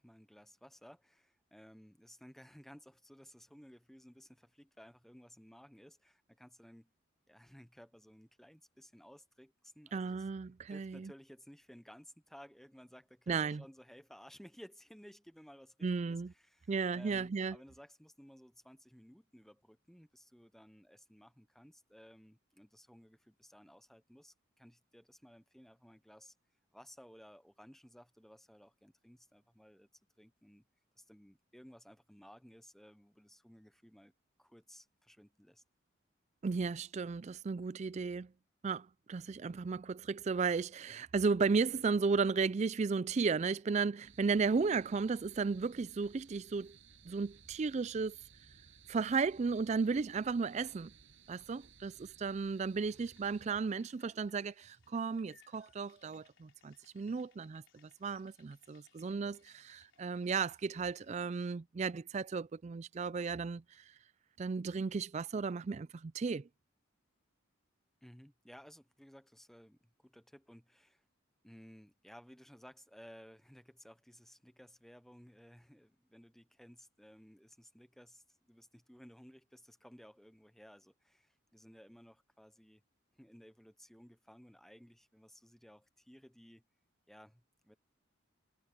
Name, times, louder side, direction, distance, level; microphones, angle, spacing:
voice 1, 0.0-6.9 7.3-10.3 10.7-26.3 26.7-29.9 30.2-30.6 31.0-34.1 34.4-35.6 68.0-71.0 71.4-82.8 83.1-86.7 87.1-87.8, equal, ahead, 0.8 m, -58 dB
voice 2, 9.9-11.1 13.3-13.6 15.8-16.3 16.7-17.5 36.4-38.3 38.6-46.8 47.0-48.2 48.9-50.9 51.3-63.6 64.4-66.5, right 5 dB, 35° right, 0.3 m, -34 dB
sound 1, 44.0-53.5, right 6 dB, 70° right, 7.1 m, -61 dB
sound 2, 52.8-61.2, left 8 dB, 70° left, 4.2 m, -69 dB
head